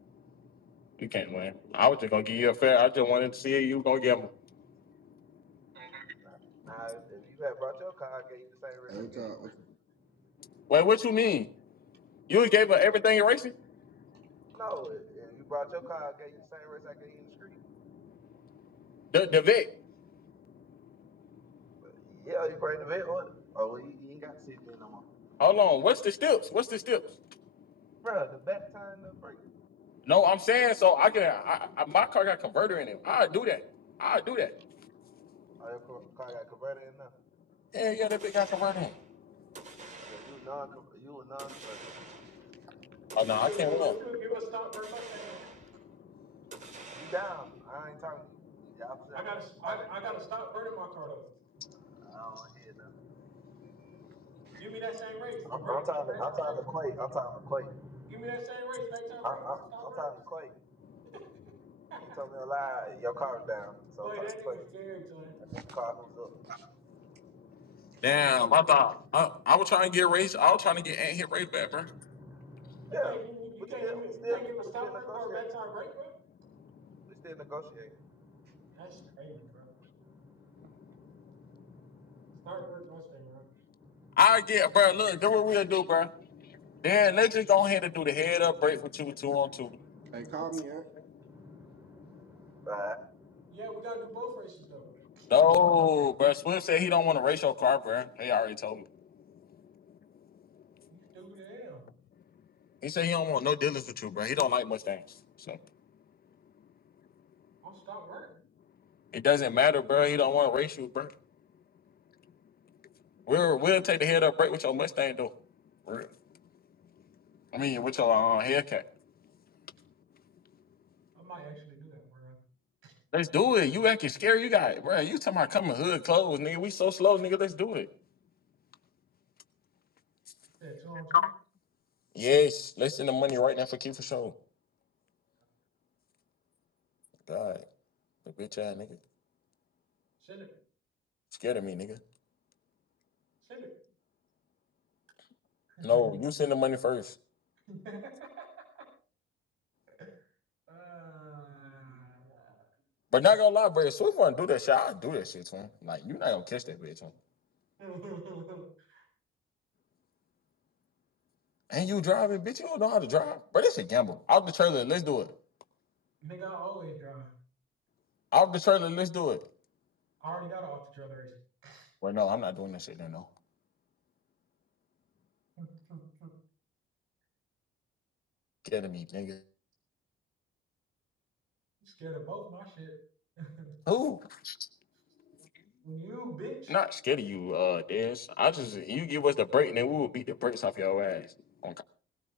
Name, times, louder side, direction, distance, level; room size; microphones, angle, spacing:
voice 1, 1.0-4.3 10.7-11.5 12.3-13.5 19.1-19.7 25.4-27.0 30.1-33.6 34.0-34.5 37.7-38.9 42.0-42.1 43.0-44.0 68.0-71.9 84.2-86.1 86.8-89.7 95.3-98.8 102.8-105.0 105.5-105.6 109.1-111.1 113.3-115.3 115.9-116.1 117.5-118.8 123.1-127.9 131.1-131.3 132.1-134.3 137.3-137.6 138.4-138.9 141.4-142.0 145.8-147.1 153.1-157.1 161.7-165.3 168.3-169.4 172.0-173.3 178.7-179.4 183.9-184.2 184.4-184.6 186.7-191.3 191.6-191.8, left 8 dB, 50° left, 0.9 m, -26 dB
voice 2, 5.7-6.1 8.9-9.5 42.2-42.4 54.5-54.7 65.4-65.8 66.4-66.7 67.9-68.1 90.1-90.9, right 5 dB, 55° right, 1.8 m, -41 dB
voice 3, 6.7-8.9 14.5-17.5 21.8-25.0 28.0-29.4 35.6-37.1 40.0-41.9 42.6-42.7 46.9-48.2 48.7-49.2 49.6-49.8 50.0-50.1 51.7-54.5 55.4-58.2 59.2-60.5 62.2-64.6 65.5-66.3 67.3-67.9 71.5-73.2 73.8-74.4 74.8-75.4 77.1-79.1 80.0-82.4 83.8-84.2 86.6-86.9 89.2-89.3 89.9-90.3 91.3-93.6 95.2-95.5, right 1 dB, 15° right, 3.6 m, -40 dB
sound 1, 38.1-39.1 39.5-40.6 41.4-42.4 43.1-44.2 44.7-45.8 46.5-47.6, right 3 dB, 40° right, 2.7 m, -48 dB
voice 4, 43.3-45.5 49.1-51.2 54.6-55.8 56.1-56.6 58.1-59.4 59.7-60.0 61.9-62.2 64.0-65.3 68.0-68.9 73.0-76.1 78.8-79.6 82.4-83.4 93.5-94.8 95.2-95.3 100.9-101.8 107.6-108.3 121.1-122.4 122.8-122.9 130.6-131.3 140.2-140.5 143.5-143.7 145.8-146.2 147.7-148.1 148.4-148.5 150.0-150.1 150.7-152.6 157.8-158.6 158.9-159.0 166.2-167.3 170.2-171.3 171.6-171.9 175.6-176.3 181.8-182.9 183.4-183.7 185.8-186.7, right 1 dB, 85° right, 7.9 m, -41 dB
20.0 x 17.0 x 3.4 m
cardioid pair, 90°, 20 cm